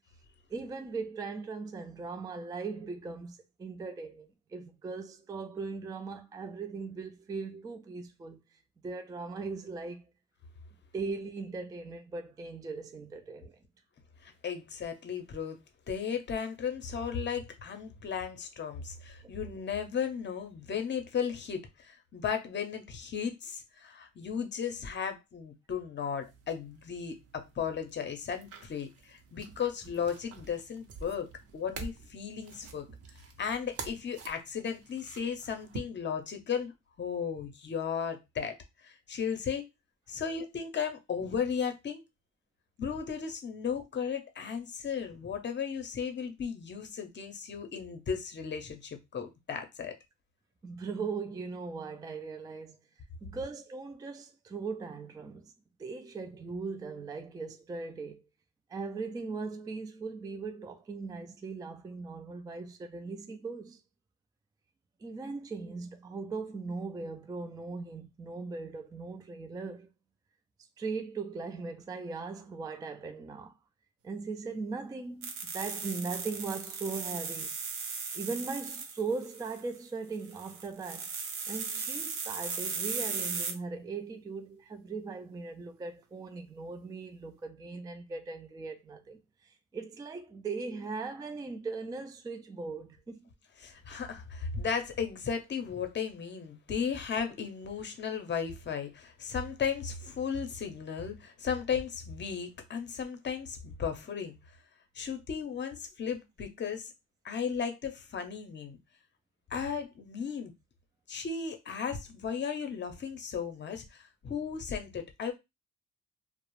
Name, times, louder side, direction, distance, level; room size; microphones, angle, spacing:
voice 1, 0.5-8.4 8.8-10.0 10.9-13.6 50.6-52.8 53.2-55.5 55.8-58.2 58.7-63.8 65.0-69.9 70.8-73.5 74.0-77.6 78.1-81.1 81.5-93.3, right 4 dB, 15° right, 0.3 m, -39 dB
voice 2, 14.2-15.6 15.9-31.3 31.5-32.8 33.4-36.7 37.0-38.5 38.8-39.6 40.1-42.0 42.8-49.9 93.6-104.4 104.9-106.9 107.2-108.8 109.5-110.5 111.1-115.3, left 7 dB, 35° left, 0.6 m, -35 dB
sound 1, 26.2-35.8, right 4 dB, 50° right, 0.6 m, -48 dB
sound 2, 75.2-79.8 80.2-83.5, right 5 dB, 90° right, 0.7 m, -37 dB
2.4 x 2.0 x 3.0 m
cardioid pair, 90°, 30 cm